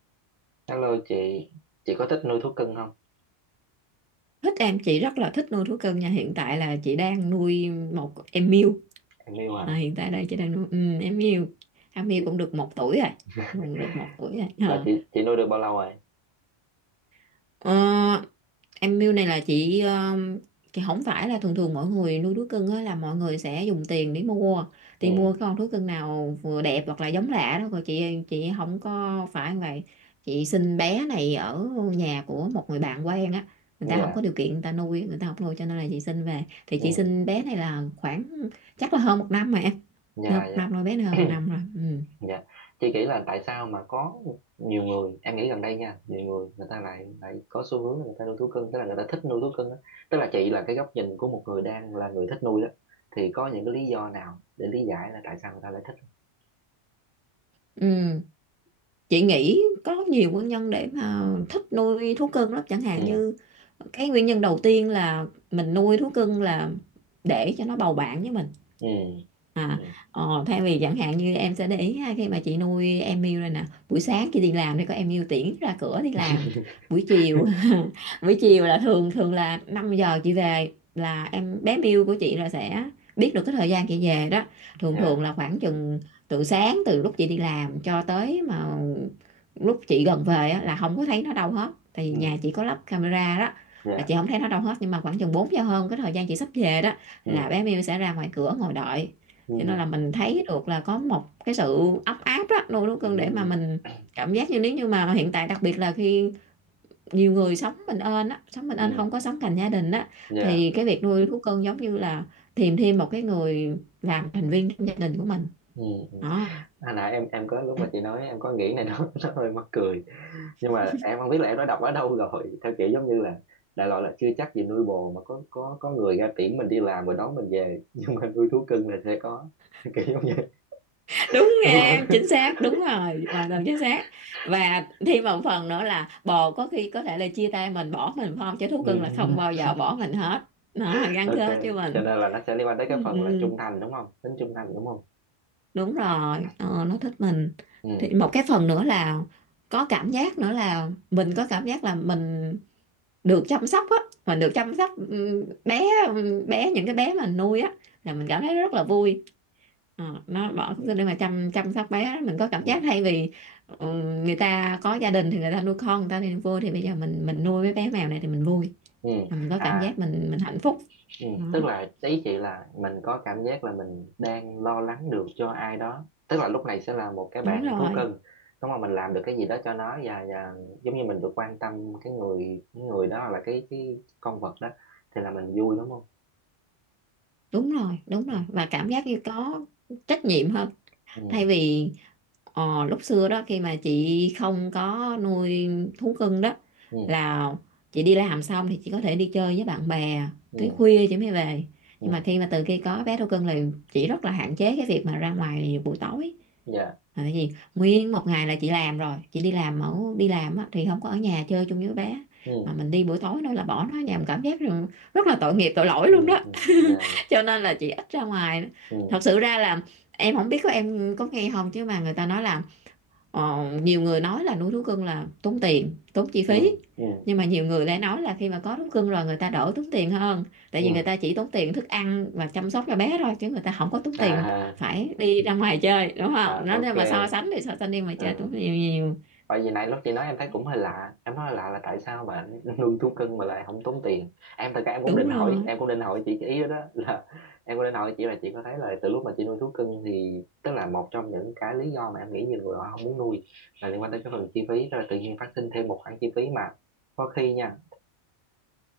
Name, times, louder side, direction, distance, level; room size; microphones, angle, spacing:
voice 1, 0.7-1.5 1.9-2.9 9.3-9.8 12.2-12.3 13.3-14.2 14.7-16.0 25.0-25.3 33.8-34.2 36.8-37.1 40.2-40.7 41.1-41.4 42.2-52.7 53.1-55.9 62.9-63.2 68.8-69.3 69.8-69.9 74.0-74.1 76.2-76.8 77.1-77.4 84.9-85.2 92.1-92.3 93.8-94.1 97.3-97.5 99.5-99.8 103.0-103.5 103.8-104.0 108.8-109.1 110.3-110.6 115.8-129.5 129.8-130.5 131.3-132.8 133.3-134.5 138.8-139.8 140.9-145.0 147.8-148.1 160.8-160.9 162.6-162.8 169.0-169.9 171.2-178.2 178.6-186.0 188.3-188.4 191.2-191.5 196.9-197.1 200.5-200.8 202.0-202.3 206.7-207.0 212.5-212.7 216.1-216.6 216.8-217.1 218.9-219.1 226.5-226.7 227.0-227.3 230.8-231.0 234.2-234.7 236.5-237.3 238.2-238.5 239.5-256.7 257.2-257.9, right 4 dB, 55° right, 0.7 m, -28 dB
voice 2, 4.4-8.8 9.7-11.5 11.9-13.2 13.5-14.9 17.6-18.3 18.8-20.4 20.7-29.8 30.3-33.5 33.8-39.8 40.3-42.1 57.8-58.3 59.1-63.3 63.9-66.8 67.2-68.6 69.6-76.5 76.9-89.2 89.6-99.1 99.6-103.8 104.2-106.4 107.1-112.3 112.6-115.5 116.2-116.5 117.8-117.9 120.9-121.0 129.7-129.8 131.1-140.4 140.7-142.0 142.9-143.5 145.7-147.5 148.0-149.3 149.7-152.6 153.2-157.8 158.0-159.2 160.0-168.7 169.3-170.8 171.4-171.7 177.4-178.0 187.5-190.7 191.1-192.1 192.5-196.6 197.1-197.6 197.9-201.7 202.0-206.4 207.2-222.7 223.3-226.8 227.3-234.5 234.8-239.2 245.1-245.7, right 4 dB, 10° right, 0.5 m, -24 dB
6.1 x 2.2 x 3.3 m
omnidirectional pair, 1.2 m